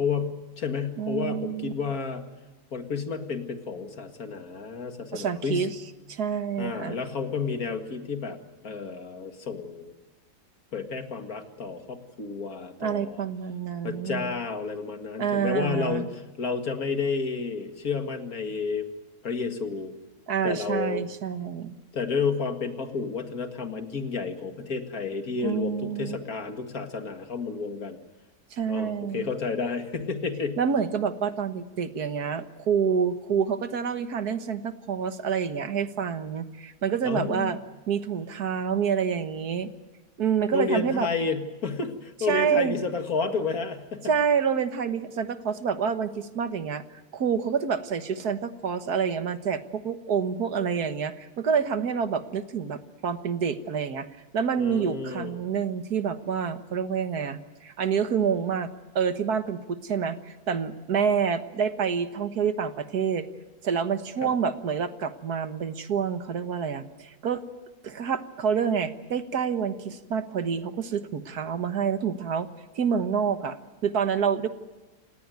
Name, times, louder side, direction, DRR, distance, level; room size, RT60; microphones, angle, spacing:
voice 1, 0.0-2.2 2.7-5.7 6.6-8.4 8.6-9.9 10.7-13.2 13.8-18.9 19.2-19.9 20.4-21.0 21.9-28.0 28.7-30.6 37.0-37.5 40.5-44.1 54.6-55.4 64.2-64.3, left 5 dB, 60° left, 7 dB, 2.4 m, -31 dB
voice 2, 1.0-1.7 5.1-5.8 6.1-7.0 12.8-14.3 15.2-16.1 20.3-21.7 25.4-26.2 28.5-29.3 30.6-37.6 37.9-39.7 40.2-41.1 42.3-42.8 44.0-46.8 47.1-54.1 54.3-58.7 59.0-63.3 63.6-67.4 67.8-72.5 72.8-73.6 73.8-74.5, right 7 dB, 70° right, 10 dB, 1.8 m, -27 dB
29.0 x 18.0 x 9.3 m, 1.2 s
omnidirectional pair, 1.7 m